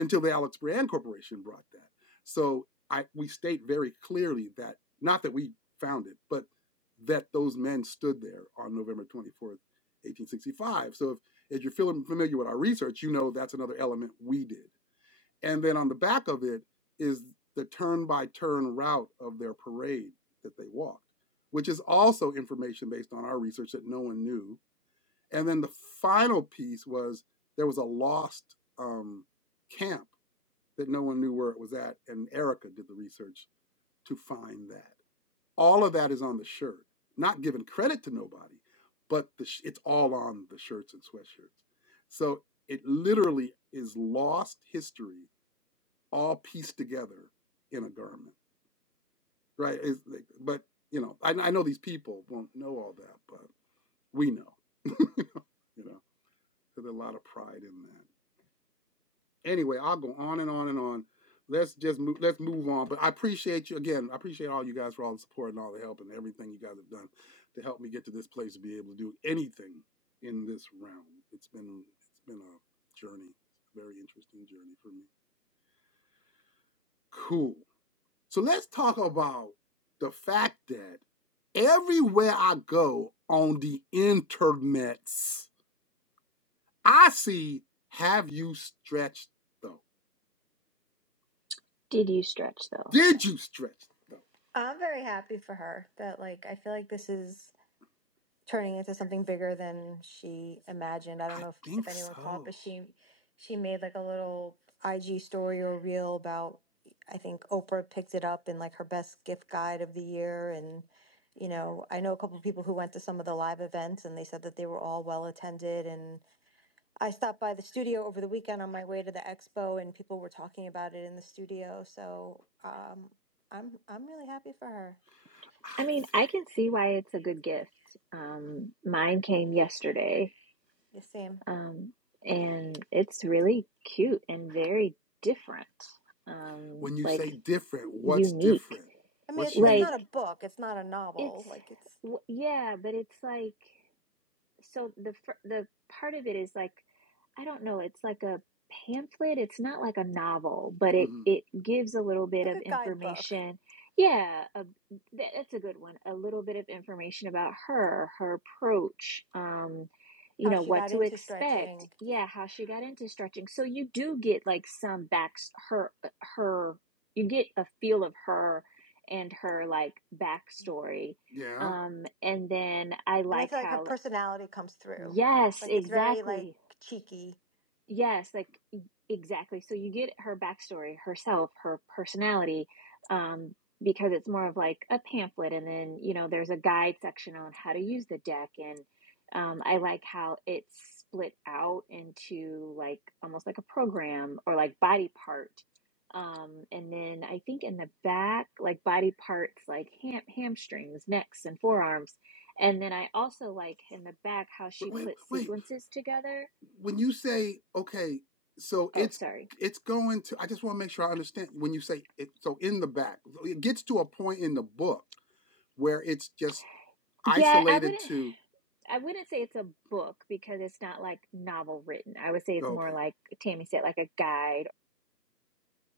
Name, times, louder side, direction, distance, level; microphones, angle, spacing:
voice 1, 0.0-1.6 2.3-2.6 2.9-4.7 5.0-5.5 5.8-6.4 7.0-9.6 10.0-11.2 11.5-14.6 15.4-16.6 17.0-17.3 17.6-20.1 20.6-21.0 21.5-24.6 25.3-25.7 26.0-27.2 27.6-28.4 28.8-29.2 29.7-30.0 30.8-33.3 34.1-34.8 35.6-36.8 37.2-38.5 39.1-40.8 41.1-41.5 42.1-42.4 42.7-45.2 46.1-47.2 47.7-48.3 49.6-50.6 50.9-53.1 54.1-54.4 54.8-55.3 55.8-56.0 56.8-58.0 59.4-61.0 61.5-67.1 67.6-69.8 70.2-71.0 71.5-71.8 72.3-72.6 73.0-73.3 73.8-74.1 74.3-75.0 77.1-77.6 78.3-79.5 80.0-81.0 81.5-85.4 86.8-87.6 87.9-89.2 89.6-89.8 92.9-93.7 94.1-94.2 101.3-102.4 125.3-125.8 136.8-138.5 139.4-139.8 151.1-151.2 171.3-171.7 204.9-205.5 206.8-208.2 208.6-209.1 209.6-215.0 215.8-216.6 217.2-218.3 222.6-222.8, left 2 dB, 70° left, 2.2 m, -30 dB
voice 2, 91.9-92.9 125.8-127.7 128.1-130.3 131.5-131.9 132.2-134.9 135.2-135.9 136.3-137.2 137.8-138.6 139.5-139.9 141.2-141.3 142.0-143.5 144.7-145.1 145.4-146.7 147.4-148.4 148.7-160.1 160.4-161.1 161.4-161.7 162.0-165.9 166.2-166.8 167.2-168.6 169.1-169.9 170.2-171.1 171.6-173.9 175.0-176.5 177.9-178.4 178.7-183.5 183.8-188.8 189.3-190.6 191.1-193.0 193.2-195.5 196.1-206.5 208.9-209.4 216.6-216.8 217.4-218.3 218.8-223.1 223.4-224.7, right 2 dB, 75° right, 2.2 m, -31 dB
voice 3, 94.5-97.5 98.5-101.6 101.8-103.1 103.4-104.5 104.8-106.6 107.1-116.2 117.0-123.1 123.5-125.0 130.9-131.4 139.3-141.6 152.5-153.4 160.4-161.9 170.6-170.7 173.3-175.2 175.6-176.4 176.8-177.3, right 2 dB, 35° right, 1.9 m, -36 dB
figure-of-eight pair, 170°, 50 cm